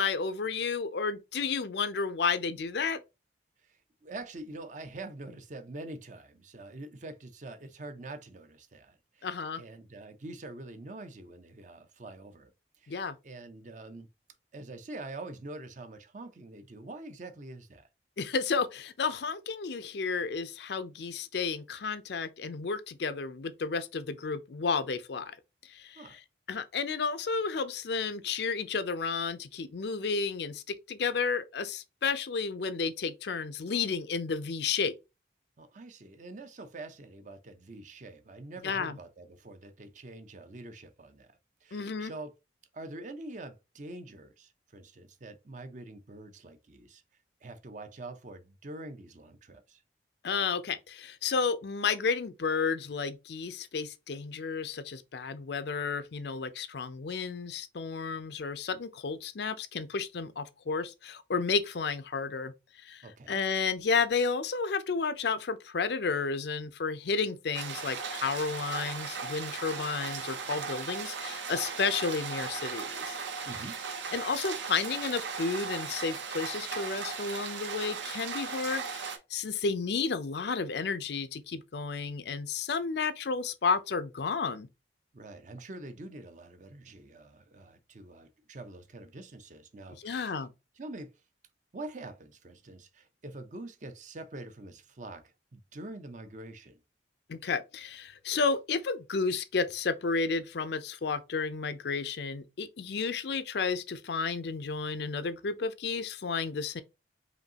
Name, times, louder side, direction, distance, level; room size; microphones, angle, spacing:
voice 1, 0.0-3.0 9.2-9.6 12.9-13.2 18.2-25.3 25.7-26.0 26.5-34.9 38.6-39.0 41.7-42.1 50.2-62.5 62.8-73.5 74.1-79.0 79.3-84.7 90.0-90.5 97.3-106.8, left 5 dB, 60° left, 0.5 m, -32 dB
voice 2, 3.6-12.5 12.8-14.1 14.5-17.9 26.0-26.2 35.6-42.4 42.7-47.0 47.4-49.8 63.0-63.4 73.5-73.8 85.1-90.4 90.8-91.1 91.7-96.8, right 2 dB, 40° right, 0.5 m, -45 dB
sound 1, 67.5-79.2, right 5 dB, 70° right, 0.8 m, -37 dB
5.1 x 2.7 x 2.8 m
head